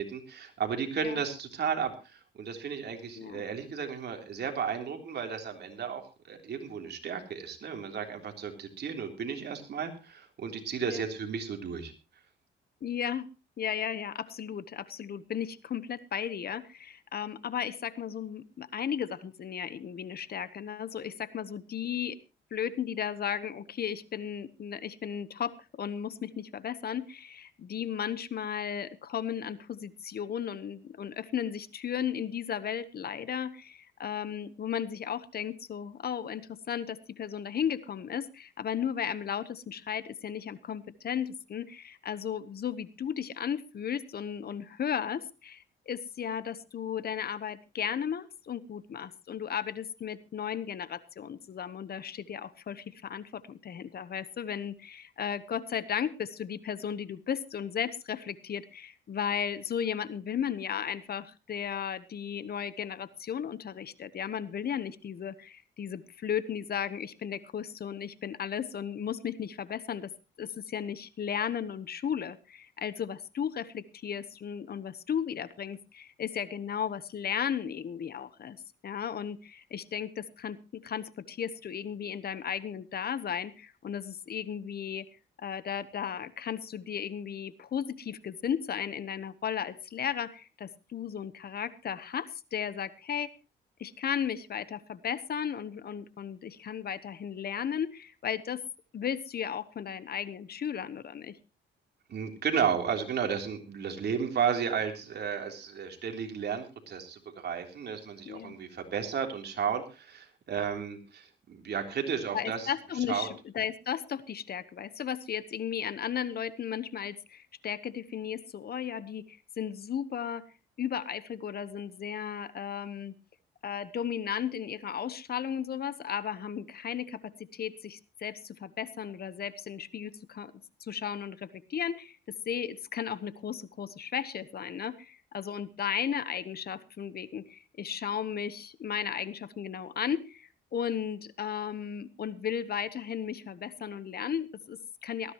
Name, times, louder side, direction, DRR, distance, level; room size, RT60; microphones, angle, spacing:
voice 1, 0.0-6.0 6.3-11.9 102.1-112.7 113.1-113.3, right 7 dB, 55° right, 4 dB, 3.5 m, -33 dB
voice 2, 12.8-13.3 13.6-22.2 22.5-70.1 70.4-78.6 78.8-85.0 85.4-93.3 93.8-98.6 98.9-101.4 108.3-108.6 112.3-120.4 120.8-123.1 123.6-130.5 130.8-145.3, left 8 dB, 50° left, 16 dB, 1.1 m, -35 dB
19.0 x 14.5 x 3.1 m, 0.30 s
cardioid pair, 90°, 20 cm